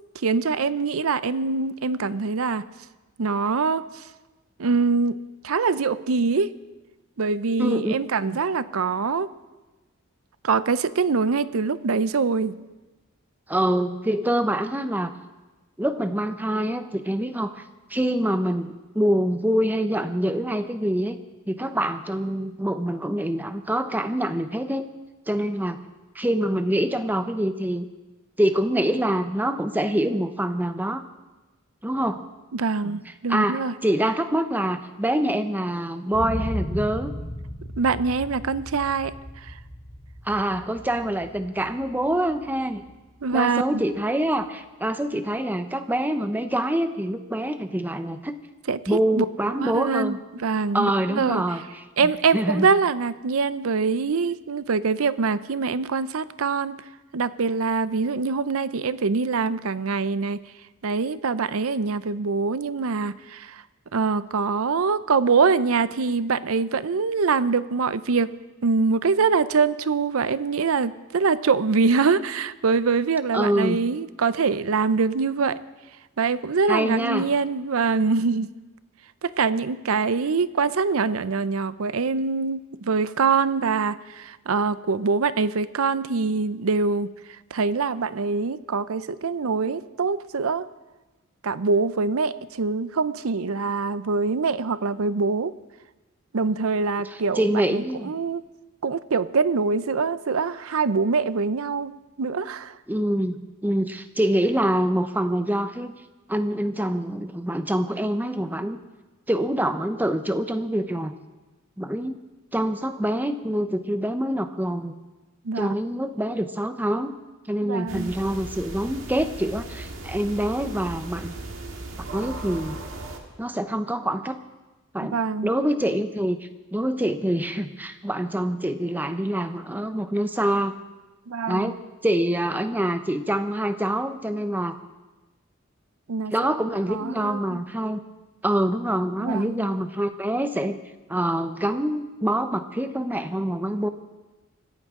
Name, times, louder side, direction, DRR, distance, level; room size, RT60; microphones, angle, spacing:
voice 1, 0.2-2.6 3.2-4.0 4.6-5.2 5.4-6.5 7.2-9.3 10.4-12.6 32.5-33.7 37.8-39.5 43.2-43.8 48.7-49.2 49.6-51.4 52.0-56.8 57.1-60.4 60.8-63.6 63.9-68.3 68.6-75.6 76.2-78.5 79.2-87.1 87.5-90.7 91.4-95.5 96.3-97.5 97.7-98.4 98.8-101.9 102.2-102.7 115.4-115.7 117.6-118.1 125.1-125.5 131.3-131.7 136.1-136.3 136.9-137.6 139.2-139.7, right 4 dB, 80° right, 15 dB, 0.6 m, -24 dB
voice 2, 7.6-7.9 8.2-8.4 13.5-15.1 15.8-17.6 17.9-21.2 21.5-24.9 25.3-25.8 26.1-27.9 28.4-31.0 31.8-32.2 32.8-33.0 33.3-37.1 40.2-42.8 43.3-48.3 48.9-50.2 50.7-51.6 52.0-52.7 73.3-73.8 76.7-77.3 97.4-98.1 102.9-105.9 106.3-108.8 109.3-111.1 111.8-112.2 112.5-114.9 115.6-117.1 117.5-121.3 122.0-122.8 123.4-124.4 124.9-125.2 125.4-130.7 131.5-134.8 136.3-138.0 138.4-140.8 141.1-143.9, right 1 dB, 10° right, 9 dB, 0.7 m, -25 dB
sound 1, 36.1-44.0 44.4-44.5, equal, 15° left, 1.1 m, -36 dB
sound 2, 117.9-123.2, right 2 dB, 65° right, 1.9 m, -37 dB
25.0 x 14.5 x 3.7 m, 1.2 s
head